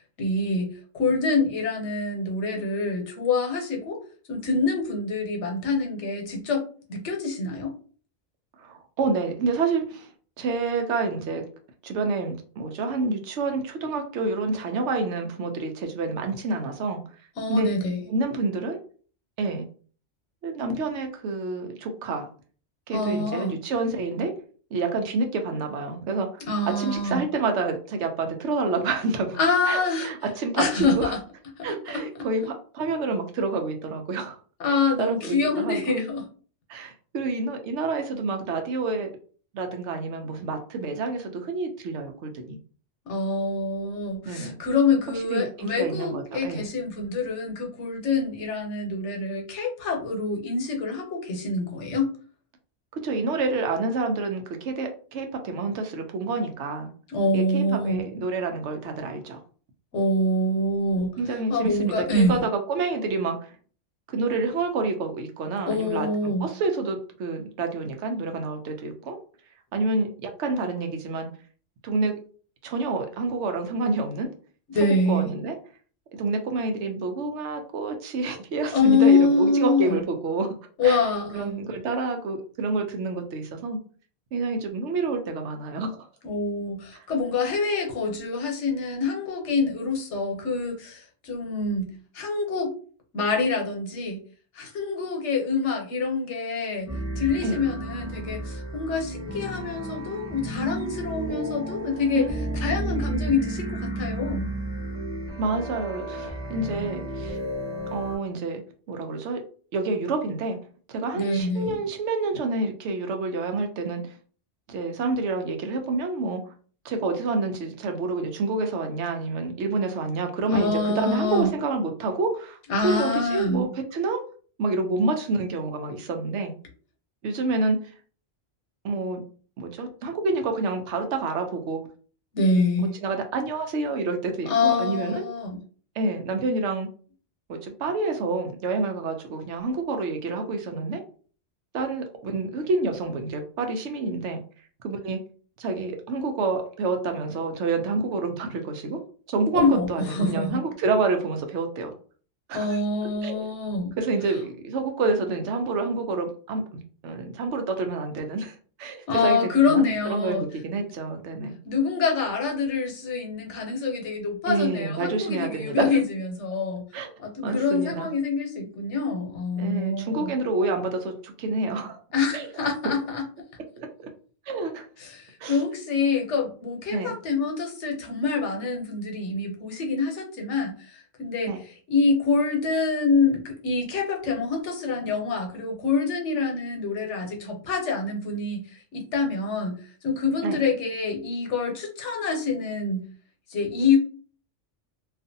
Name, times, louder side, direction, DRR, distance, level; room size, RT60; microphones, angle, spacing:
voice 1, 0.2-4.0 4.3-6.6 6.9-7.7 17.4-18.0 22.9-23.6 26.5-27.2 29.4-30.1 30.5-31.2 31.6-31.7 31.9-32.0 34.6-36.2 43.1-52.1 57.1-58.0 59.9-61.2 61.5-62.4 65.7-66.5 74.7-75.3 78.7-80.0 80.8-81.5 86.2-92.7 93.1-94.2 94.5-104.5 111.1-111.8 120.5-121.5 122.7-123.7 132.3-133.0 134.5-135.6 149.5-150.6 152.5-153.9 159.1-160.5 161.7-166.9 167.2-170.3 172.1-173.2 175.0-181.5 181.9-188.6 188.9-193.1 193.5-194.0, left 3 dB, 85° left, 2 dB, 1.1 m, -25 dB
voice 2, 8.6-10.1 10.4-11.5 11.8-17.0 17.5-17.7 18.1-18.8 19.4-19.7 20.4-22.3 22.9-24.3 24.7-26.4 26.7-29.4 29.7-31.2 31.6-34.4 34.7-36.1 36.7-39.1 39.5-42.6 44.2-44.5 45.3-46.6 52.9-56.9 57.3-59.4 61.2-63.5 64.1-66.1 66.4-69.2 69.7-71.3 71.8-72.2 72.6-74.3 75.1-75.6 76.1-80.5 80.8-81.0 81.3-83.8 84.3-86.1 97.4-97.6 102.1-102.7 105.4-107.4 107.9-108.6 108.9-109.4 109.7-110.6 110.9-114.2 114.7-116.5 116.8-122.6 122.8-124.2 124.6-126.5 127.2-127.8 128.8-129.2 129.6-131.8 132.8-135.3 136.0-136.9 137.5-141.0 141.7-144.4 144.8-145.2 145.6-149.0 149.3-151.9 152.5-152.8 153.2-153.4 154.0-161.6 164.5-165.9 166.9-167.1 167.4-168.1 169.6-172.0 172.3-172.5 172.8-172.9 173.8-174.1 174.5-174.9 175.4-175.6 176.9-177.2 181.5-181.6 190.4-190.6, right 3 dB, 85° right, 5 dB, 0.9 m, -28 dB
sound 1, 96.9-108.2, right 1 dB, 15° right, 0.7 m, -33 dB
2.4 x 2.4 x 2.6 m, 0.41 s
omnidirectional pair, 1.2 m